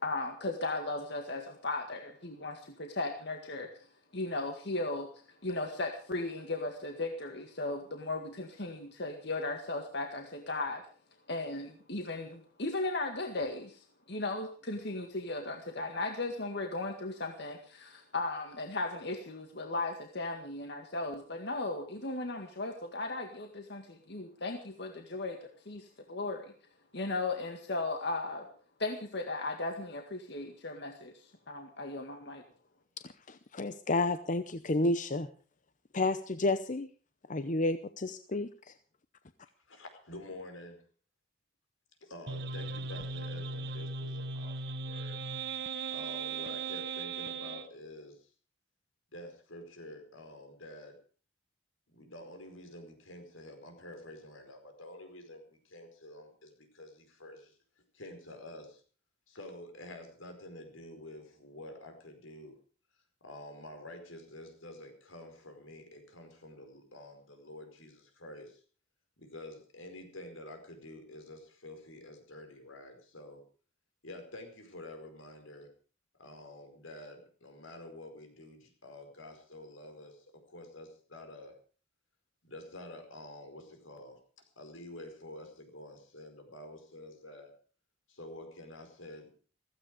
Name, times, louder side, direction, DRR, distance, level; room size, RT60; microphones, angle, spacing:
voice 1, 0.0-3.7 4.1-10.9 11.3-26.5 26.9-28.5 28.8-32.4, left 2 dB, 55° left, 4 dB, 1.9 m, -36 dB
voice 2, 33.0-35.3 35.9-36.9 37.3-38.7, left 2 dB, 40° left, 11 dB, 0.7 m, -31 dB
voice 3, 39.7-40.8 42.0-45.2 45.9-48.3 49.1-51.0 51.9-57.6 57.9-58.8 59.3-62.6 63.2-68.6 69.2-73.4 74.0-75.7 76.1-81.6 82.4-87.5 88.1-89.3, left 1 dB, 80° left, 6 dB, 5.0 m, -48 dB
sound 1, 42.3-47.7, right 4 dB, 55° right, 1.2 m, -38 dB
15.5 x 15.5 x 5.0 m, 0.41 s
head